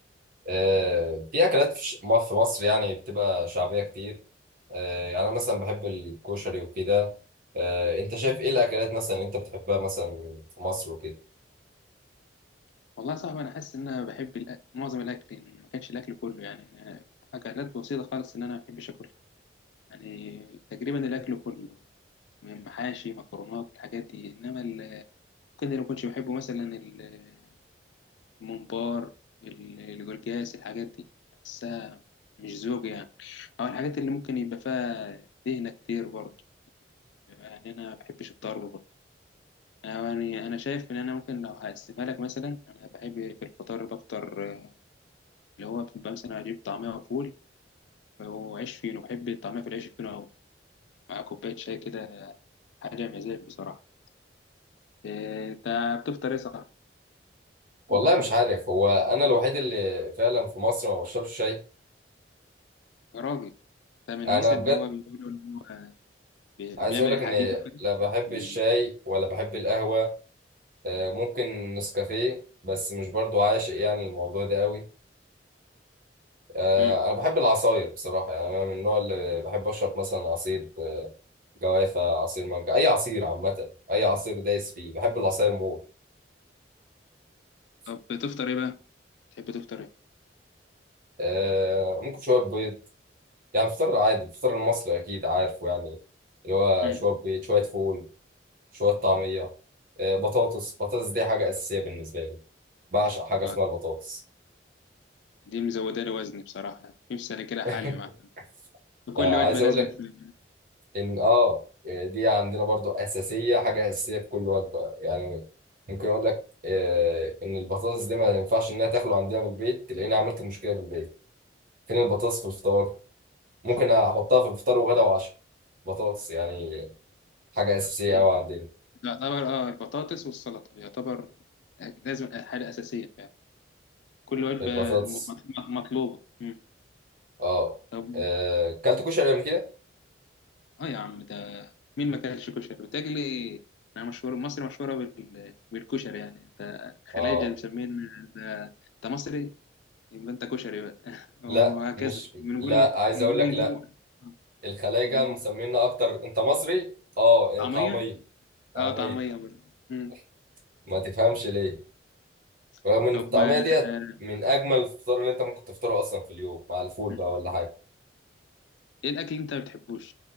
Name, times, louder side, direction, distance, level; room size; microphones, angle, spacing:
voice 1, 0.4-4.2 4.7-7.1 7.5-11.1 57.9-61.6 64.2-64.8 66.8-70.1 70.8-74.8 76.5-81.1 81.6-85.8 91.2-92.8 93.5-96.0 96.4-98.0 98.7-99.5 100.0-102.4 102.9-104.2 107.6-107.9 109.2-109.8 110.9-115.4 115.9-116.4 116.6-121.1 121.9-122.9 123.6-125.3 125.9-126.9 127.5-128.6 134.6-135.0 137.4-137.7 138.1-139.6 147.1-147.5 151.5-151.7 152.0-152.2 152.6-153.7 154.6-156.9 157.2-158.1 158.7-159.2 160.9-161.8 162.8-163.8 164.2-167.7, left 2 dB, 50° right, 0.9 m, -25 dB
voice 2, 13.0-17.0 17.3-18.9 19.9-21.8 22.4-25.0 25.6-27.4 28.4-29.1 29.4-30.9 31.4-32.0 32.4-36.3 37.3-38.8 39.8-44.7 45.6-47.3 48.2-50.3 51.1-52.3 52.8-53.8 55.0-56.6 57.9-58.3 63.1-63.5 64.1-65.9 66.6-67.8 68.3-68.6 76.8-77.0 87.9-88.7 89.4-89.9 96.8-97.1 103.4-103.6 105.5-108.1 109.1-110.3 128.1-128.2 129.0-131.3 131.8-133.3 134.3-135.2 135.4-136.6 137.9-138.3 140.8-141.7 142.0-143.6 144.0-148.7 149.0-149.5 150.1-152.9 153.1-153.9 154.2-154.4 155.1-155.4 157.6-158.1 158.8-160.2 163.1-164.2 167.1-167.4 169.0-170.1, left 6 dB, 80° left, 0.3 m, -34 dB
2.8 x 2.4 x 3.6 m
head